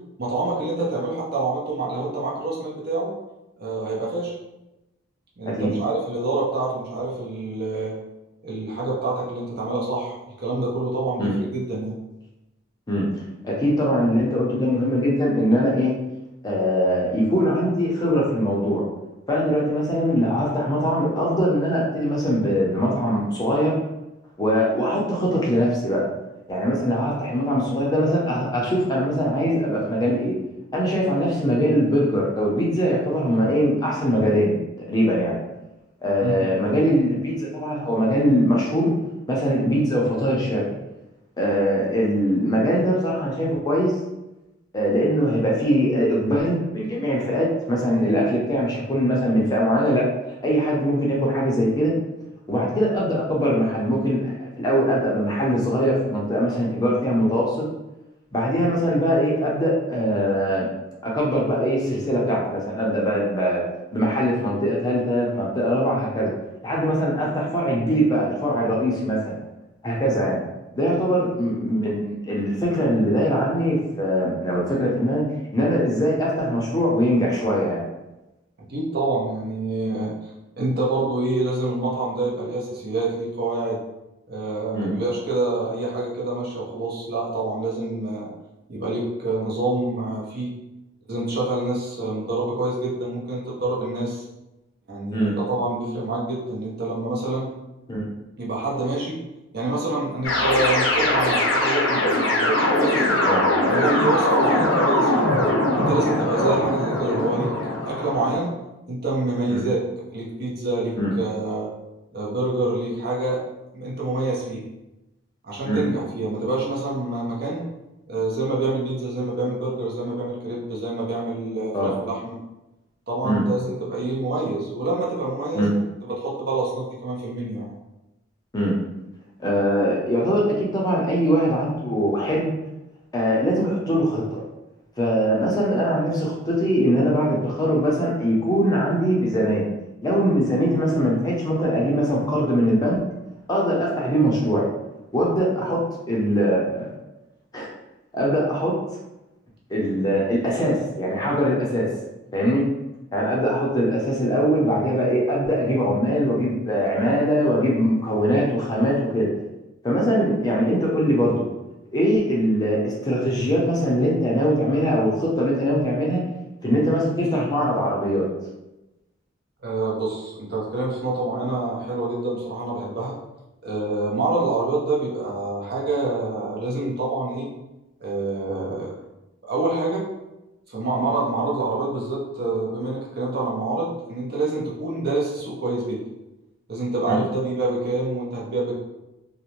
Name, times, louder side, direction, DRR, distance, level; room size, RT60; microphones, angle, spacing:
voice 1, 0.2-3.1 3.6-4.3 5.4-8.0 8.4-11.9 36.2-36.5 78.7-80.1 80.6-83.8 84.3-88.3 88.7-90.5 91.1-94.2 94.9-97.5 98.4-99.2 99.5-103.3 103.6-105.3 105.8-107.6 107.8-108.6 108.9-109.8 110.1-111.7 112.1-113.4 113.7-114.6 115.4-117.6 118.1-122.4 123.1-127.7 169.6-173.1 173.6-177.5 178.0-178.9 179.5-180.1 180.7-186.0 186.7-188.7, right 2 dB, 55° right, -4 dB, 0.7 m, -26 dB
voice 2, 13.4-15.9 16.4-18.8 19.3-23.8 24.4-26.1 26.5-30.3 30.7-34.6 34.9-35.4 36.0-38.9 39.3-40.6 41.4-43.9 44.7-50.1 50.4-51.9 52.5-57.7 58.3-60.7 61.0-63.6 63.9-66.3 66.6-69.4 69.8-70.4 70.7-75.2 75.5-77.8 84.7-84.9 95.1-95.3 97.9-98.0 103.2-103.4 106.4-106.6 109.5-109.6 111.0-111.1 115.6-115.8 121.7-121.9 123.2-123.4 125.5-125.7 128.5-128.8 129.4-132.5 133.1-134.4 135.0-139.7 140.0-143.0 143.5-144.7 145.1-146.9 147.5-147.7 148.1-148.8 149.7-151.9 152.3-152.7 153.1-159.3 159.8-161.5 161.9-166.2 166.6-168.3 187.1-187.2, equal, 20° left, -3 dB, 0.5 m, -22 dB
sound 1, 100.2-108.4, left 1 dB, 80° left, 0.6 m, -21 dB
2.5 x 2.1 x 2.9 m, 0.96 s
head